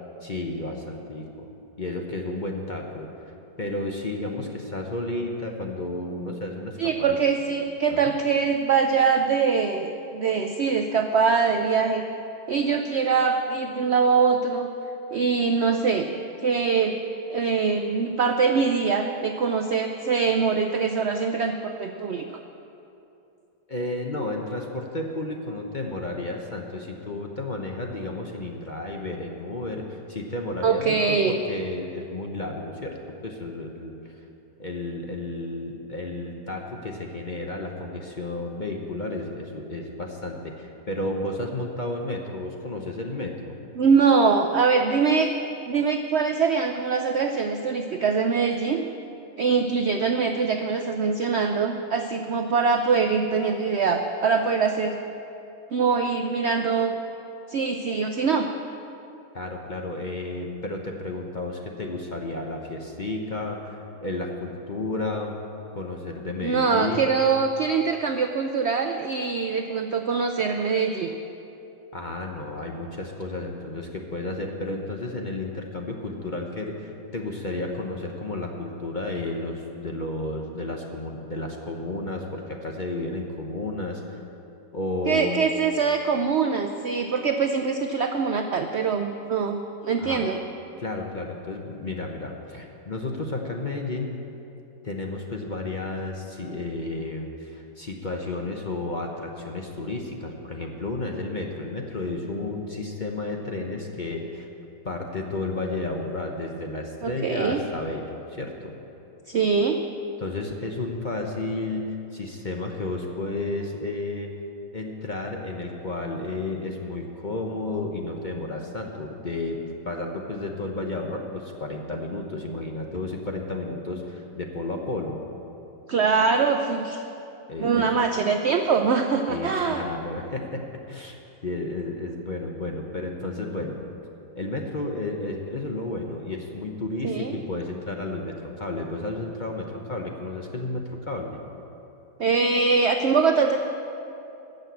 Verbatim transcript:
Sí, bastante hijo. Y eso que es un buen taco. Pero sí, digamos que está solita cuando uno se hace una Sí, escapada. porque sí, qué tal que vaya de, de, sí, de escapada, de viaje, y yo quiera ir de un lado a otro, y no sé, que eh, mi parte de mi día de conocer se demore tres horas en transporte público. Eh, no, en transporte público no te demorarías tanto. Si tú te manejas, digamos, en InDriver, en Uber, sí te Ok, demorarías mucho porque es muy largo, ¿cierto? Pues el, el, el, el taco que se genera, la congestión vehicular es, es, es bastante. Pero vos has montado en metro, vos conoces el metro. no, a ver, dime, dime cuáles serían como las atracciones turísticas de Medellín, e incluyendo el metro, ya que me lo estás mencionando, así como para poder ir teniendo idea, para poder hacer, como ir mirando sí, sí o sí no. Claro, claro, eh, pero te preguntaba vos qué te gustaría, la fiestica, eh, la cultura, conocer de No, Medellín. quiero, quiero intercambio cultural y de pronto conocer Medellín. Ah, no, hay muchas cosas entonces que puedes hacer, pero entonces en el intercambio cultural, ¿qué te gustaría conocer como la cultura de los, de los, de las comun- de las comunas, porque acá se dividen en comunas, ¿Qué, qué o, es eso de comunas? Sí, porque pues siempre escucho la comuna tal, pero no, no ah, entiendo. claro, claro, entonces mira, mira, nosotros acá en Medellín tenemos pues varias si- eh, situaciones o atracciones turísticas. Por ejemplo, una es el metro. El metro es un sistema de trenes que parte todo el Valle de Aburrá, desde La Ok, Estrella hasta Bello, ¿cierto? sí, Entonces es un fácil sistema que vos puedes eh, entrar en el cual eh, es muy cómodo y no te demoras tanto. De, pasando pues de todo el Valle de Aburrá, pues cuarenta minutos, imagínate vos en cuarenta minutos de polo a polo. claro, Eh, una es, máquina de tiempo. sí, sí, claro. Sí, es, es- es bueno, bueno, pero entonces, bueno, el metro, eh, eh, eso es lo bueno y es muy turístico y Sí. puedes entrar a los metrocables. ¿Vos has entrado a metrocable? ¿Conoces qué es un metrocable? Eh, aquí en Bogotá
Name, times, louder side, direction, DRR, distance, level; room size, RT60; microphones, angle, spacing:
voice 1, 0.2-1.5 1.8-3.1 3.6-7.2 7.9-8.1 23.7-33.0 33.2-34.1 34.6-43.6 59.3-65.3 65.7-67.2 71.9-84.2 84.7-85.4 90.0-90.3 90.8-94.2 94.8-104.5 104.8-108.7 110.2-111.8 112.1-114.3 114.7-119.6 119.8-125.2 127.5-127.9 129.3-131.2 131.4-133.8 134.3-141.4, left 2 dB, 40° left, 1 dB, 0.8 m, -32 dB
voice 2, 6.8-12.0 12.5-14.7 15.1-16.1 16.4-17.0 17.3-22.3 30.6-31.3 43.8-45.3 45.7-48.8 49.4-55.0 55.7-56.9 57.5-58.5 66.4-71.1 85.1-90.4 107.0-107.6 109.3-109.8 125.9-127.0 127.6-129.8 137.0-137.3 142.2-143.6, right 5 dB, 80° right, 5 dB, 0.6 m, -23 dB
13.5 x 6.7 x 8.3 m, 2.8 s
omnidirectional pair, 1.8 m